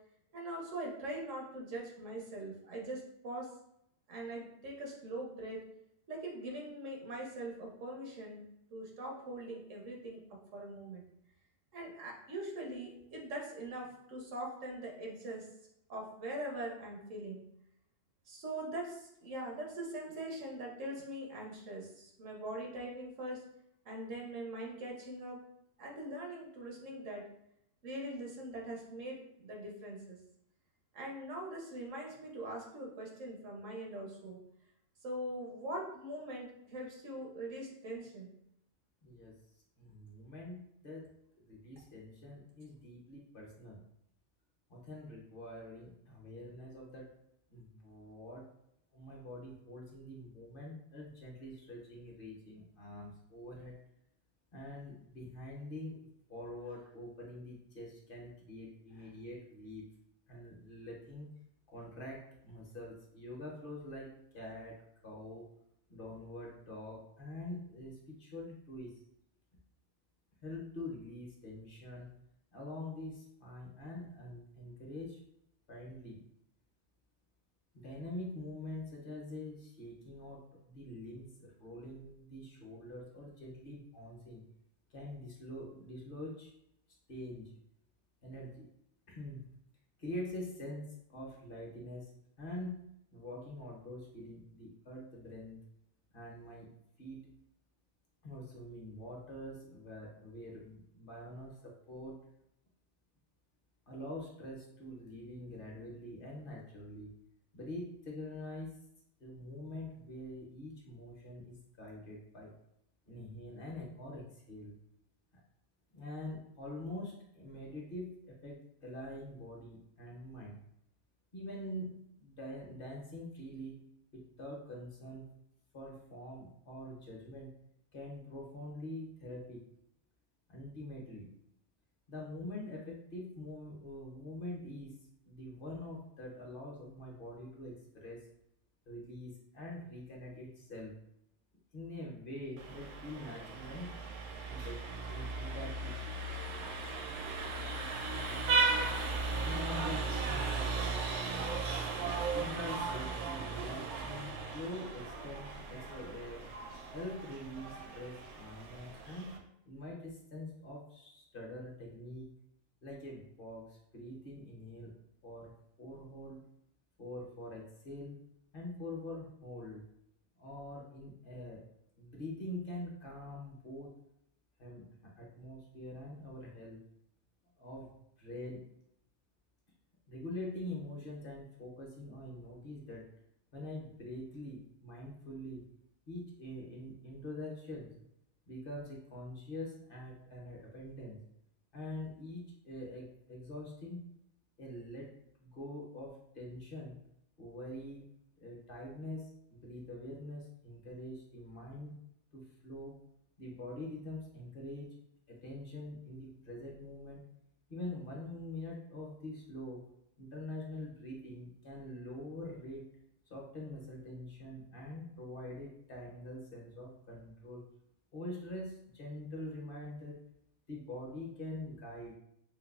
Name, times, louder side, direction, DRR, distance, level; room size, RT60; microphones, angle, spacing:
voice 1, 0.3-3.5 4.1-5.6 6.1-8.4 8.7-11.0 11.7-15.5 15.9-17.4 18.3-23.4 23.8-25.4 25.8-27.2 27.8-30.2 30.9-34.4 35.0-38.3, right 1 dB, 90° right, -1 dB, 1.2 m, -42 dB
voice 2, 39.0-39.4 39.8-41.1 41.5-43.8 44.7-47.1 47.5-48.4 48.9-53.8 54.5-59.8 60.3-61.3 61.7-65.4 65.9-68.9 70.4-72.1 72.5-75.2 75.7-76.2 77.7-84.4 84.9-86.5 87.1-87.5 88.2-88.7 89.1-89.4 90.0-90.8 91.1-92.1 92.4-92.9 93.1-95.6 96.1-96.7 97.0-97.3 98.2-102.2 103.9-107.1 107.5-108.8 109.2-112.5 113.1-114.7 115.9-118.1 118.4-120.6 121.3-125.3 125.7-127.5 127.9-129.6 130.5-131.3 132.1-138.2 138.9-140.9 141.7-143.9 144.4-144.8 145.1-146.0 149.4-150.7 151.3-151.7 152.3-156.5 156.9-162.3 162.8-164.9 165.2-166.5 167.0-168.1 168.5-169.8 170.4-171.6 172.0-173.9 174.6-176.8 177.6-177.9 178.2-178.6 180.1-183.1 183.5-185.6 186.1-187.9 188.5-191.2 191.7-194.0 194.6-195.1 195.4-197.0 197.4-198.0 198.4-201.9 202.3-203.0 203.4-204.9 205.3-207.2 207.7-209.9 210.2-213.0 213.3-217.6 218.1-220.1 220.7-222.1, left 1 dB, 50° left, -2 dB, 0.8 m, -45 dB
Vehicle horn car horn honking, 142.6-159.4, right 4 dB, 75° right, 0.9 m, -36 dB
4.4 x 2.2 x 2.3 m, 0.77 s
omnidirectional pair, 1.3 m